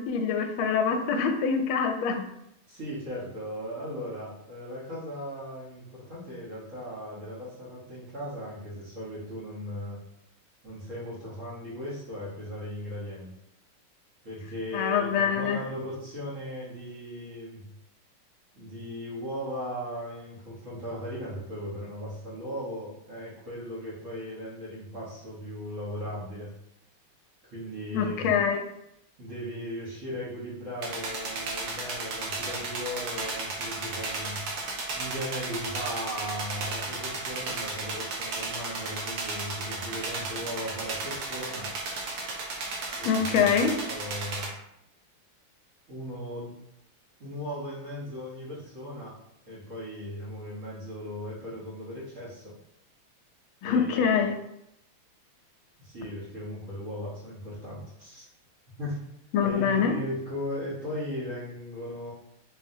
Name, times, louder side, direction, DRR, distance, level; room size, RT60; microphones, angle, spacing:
voice 1, 0.0-2.2 14.7-15.6 27.9-28.6 43.0-43.7 53.6-54.3 59.3-59.9, left 6 dB, 75° left, 4 dB, 1.3 m, -25 dB
voice 2, 2.7-10.0 10.6-13.3 14.2-17.7 18.5-26.5 27.5-28.3 29.2-34.4 34.9-41.7 43.0-44.5 45.9-46.5 47.2-49.2 49.4-52.6 53.6-54.2 55.8-58.3 58.8-59.0 59.4-62.1, equal, 45° right, -8 dB, 1.2 m, -37 dB
sound 1, 30.8-44.5, right 3 dB, 65° right, 0.9 m, -34 dB
4.4 x 2.8 x 2.6 m, 0.78 s
omnidirectional pair, 2.4 m